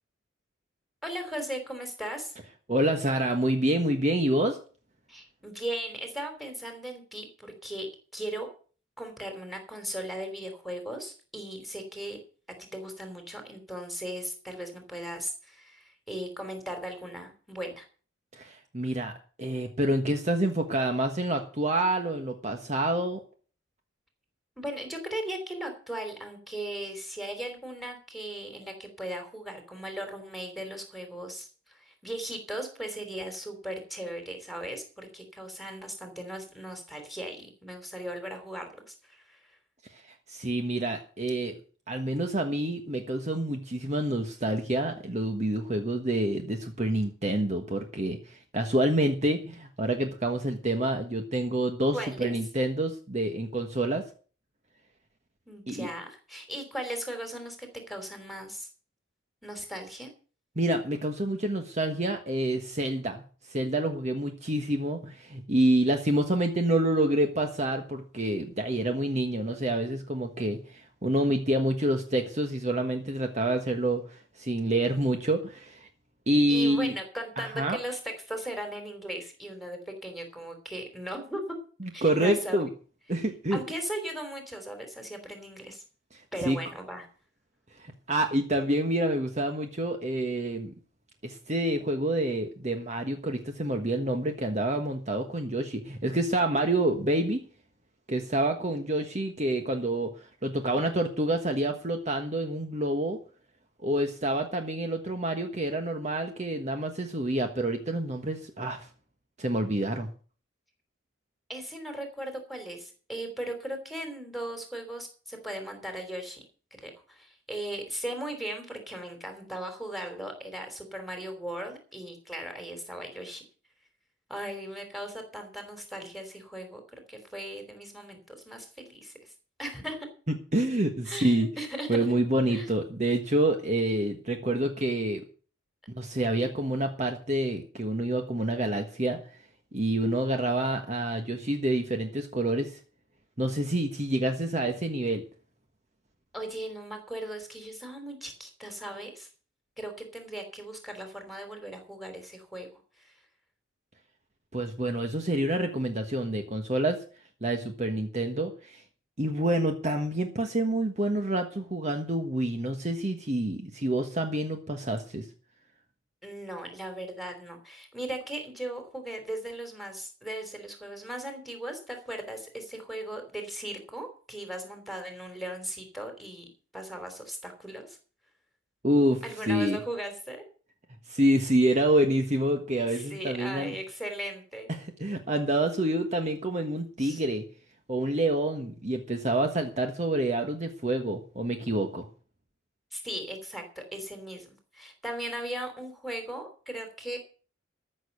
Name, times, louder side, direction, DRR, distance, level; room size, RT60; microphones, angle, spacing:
voice 1, 1.0-2.4 5.1-8.5 9.0-12.2 12.7-17.8 24.6-39.5 51.9-52.3 55.5-58.7 59.4-60.1 76.5-78.0 78.3-81.4 81.9-82.6 83.5-85.8 86.3-87.1 111.5-116.4 116.8-123.4 124.3-129.3 129.6-130.1 131.1-132.0 132.5-132.7 146.3-149.3 149.8-153.1 166.2-176.5 176.7-178.0 179.2-180.4 182.8-184.7 187.0-187.2 192.9-197.2, right 1 dB, ahead, 5 dB, 3.2 m, -38 dB
voice 2, 2.7-4.6 18.3-19.1 19.4-23.2 39.9-40.0 40.3-41.5 41.9-54.0 55.7-55.9 60.6-63.2 63.5-75.9 76.3-76.9 77.4-77.8 81.8-82.7 83.1-83.6 86.4-86.6 87.8-90.7 91.2-97.4 98.1-103.2 103.8-108.9 109.4-110.1 130.5-131.5 131.9-135.2 135.9-139.2 139.7-142.8 143.4-145.2 154.5-157.0 157.4-158.8 159.2-165.3 178.8-179.8 181.1-183.7 184.7-187.4 187.9-192.1, right 1 dB, 35° right, 5 dB, 1.4 m, -27 dB
14.0 x 6.7 x 8.0 m, 0.39 s
head